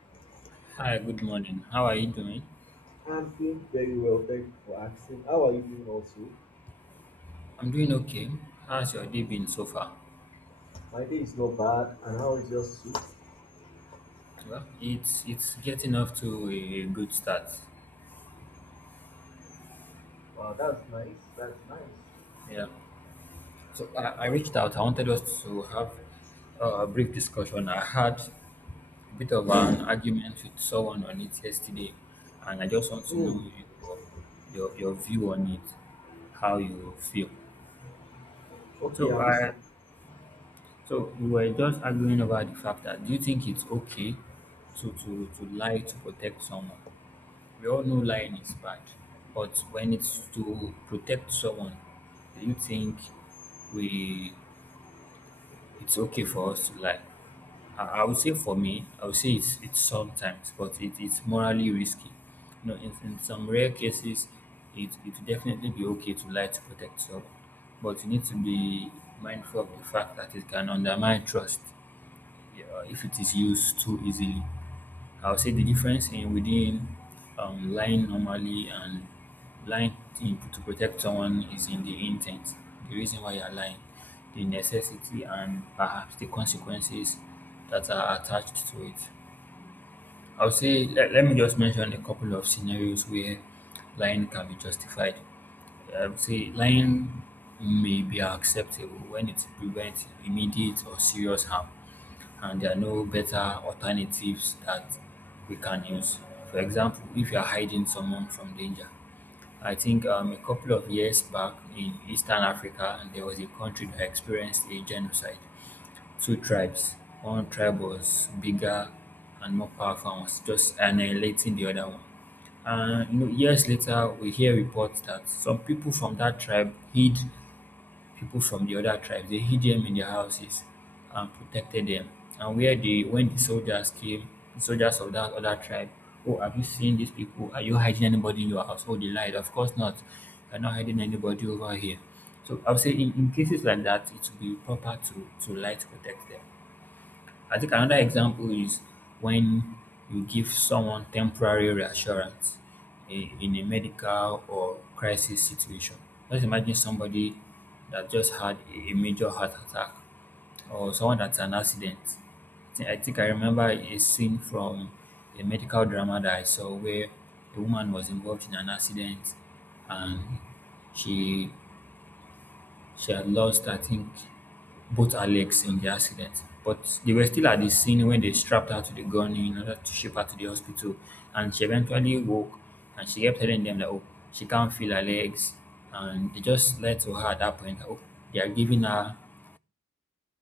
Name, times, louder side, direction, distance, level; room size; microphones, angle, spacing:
voice 1, 0.8-2.4 7.6-8.4 8.7-9.9 14.5-17.4 22.5-22.7 23.9-25.9 26.6-28.3 29.3-30.2 30.6-31.9 32.5-33.4 33.9-34.0 34.5-35.6 36.4-37.3 39.0-39.5 40.9-44.2 44.8-45.8 46.2-46.7 47.6-48.8 49.4-49.5 49.7-50.1 50.4-51.7 52.4-52.9 53.7-54.3 55.9-57.0 57.8-61.9 62.6-64.2 64.8-64.9 65.3-66.5 67.1-67.2 67.8-68.9 69.2-69.7 69.9-70.3 70.5-71.5 72.7-74.4 75.2-76.9 77.4-79.0 79.7-79.9 80.2-80.4 80.8-82.4 82.9-83.7 84.4-87.1 87.7-88.4 88.8-88.9 90.4-93.4 94.0-95.1 95.9-97.2 97.6-99.3 99.6-99.9 100.3-101.6 102.4-104.8 105.6-106.2 106.5-108.8 109.6-115.4 116.3-116.9 117.2-118.9 119.4-122.0 122.7-125.2 125.5-127.3 128.3-130.6 131.1-131.3 131.5-132.0 132.4-134.2 134.7-135.9 136.3-139.9 140.5-141.9 142.5-144.0 144.4-145.8 146.0-146.2 147.5-148.8 149.2-149.7 150.1-152.3 153.1-155.9 156.3-157.3 157.9-159.9 160.7-161.9 162.8-164.9 165.4-167.1 167.6-169.2 169.9-170.4 171.0-171.5 173.0-174.1 174.9-176.3 176.7-180.9 181.3-182.5 183.0-184.0 184.3-185.5 185.9-188.0 188.3-189.1, left 1 dB, 10° left, 0.5 m, -28 dB
voice 2, 3.1-6.3 10.9-13.1 20.4-21.9 31.7-31.9 33.1-33.4 36.0-36.3 38.2-39.3 57.6-57.8, left 2 dB, 25° left, 2.0 m, -31 dB
14.5 x 6.0 x 5.0 m
head